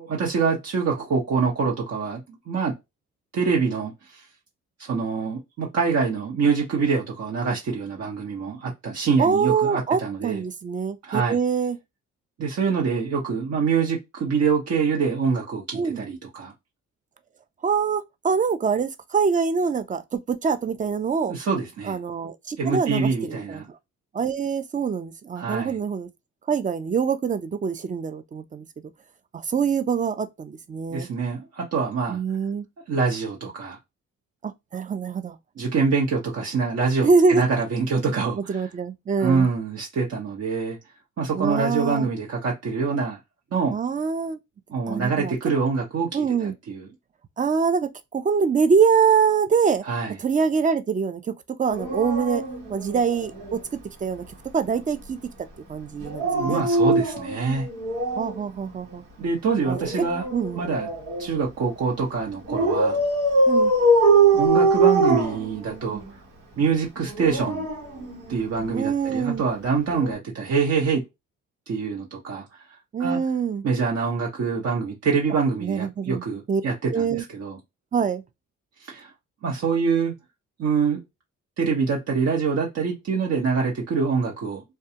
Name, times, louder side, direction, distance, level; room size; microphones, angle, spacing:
voice 1, 0.0-2.2 2.5-2.7 3.3-4.2 4.8-10.4 11.0-11.4 12.4-16.5 21.3-22.0 22.6-23.7 25.4-25.8 30.9-32.2 32.9-33.8 35.6-38.7 39.2-40.8 41.2-43.2 43.5-43.8 44.7-46.9 49.8-50.1 56.2-57.7 59.2-60.2 60.5-60.9 61.2-63.0 64.3-66.0 66.6-67.7 68.3-71.0 71.7-72.4 73.0-73.2 73.6-77.6 78.9-79.1 79.4-80.1 80.6-81.0 81.6-84.6, right 5 dB, 55° right, 0.9 m, -25 dB
voice 2, 9.2-11.8 15.8-16.0 17.6-21.3 21.8-23.6 24.1-26.1 26.5-28.7 29.3-31.1 32.1-32.7 34.4-35.4 37.0-37.4 38.5-39.5 41.3-42.1 43.7-44.4 44.9-45.4 46.1-46.5 47.4-49.8 50.2-51.3 51.6-52.4 52.7-53.6 54.0-54.3 54.5-55.2 55.7-56.6 58.2-59.0 59.6-59.8 60.3-60.8 63.5-63.7 68.7-69.4 72.9-73.6 75.6-76.6 76.9-77.2 77.9-78.2, right 6 dB, 25° right, 0.4 m, -24 dB
Dog, 51.7-53.6 56.0-58.4 59.7-61.3 62.5-66.0 67.0-68.7 69.9-70.1, right 3 dB, 85° right, 1.1 m, -22 dB
2.3 x 2.2 x 2.8 m
cardioid pair, 90°, 30 cm